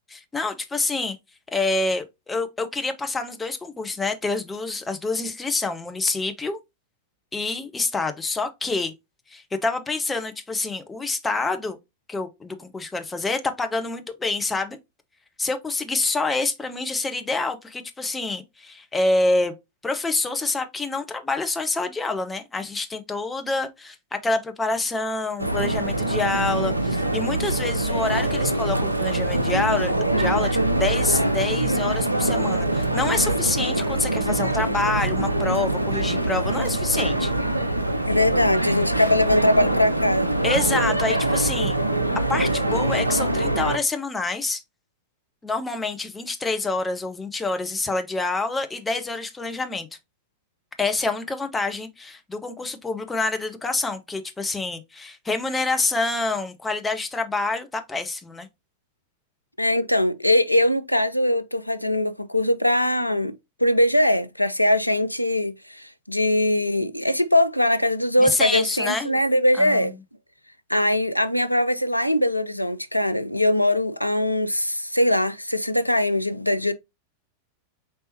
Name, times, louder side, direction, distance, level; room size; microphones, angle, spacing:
voice 1, 0.1-1.2 1.5-6.6 7.3-8.9 9.3-11.8 12.1-14.8 15.4-19.5 19.8-37.3 40.4-41.8 42.3-44.6 45.4-49.9 50.8-58.5 68.2-69.1 69.6-69.9, left 3 dB, 10° left, 0.6 m, -27 dB
sound 1, 25.4-43.8, right 1 dB, 85° right, 0.4 m, -24 dB
voice 2, 38.1-40.3 59.6-69.9 70.7-76.7, left 1 dB, 90° left, 0.3 m, -21 dB
4.5 x 3.2 x 2.8 m
figure-of-eight pair, 90°, 0 cm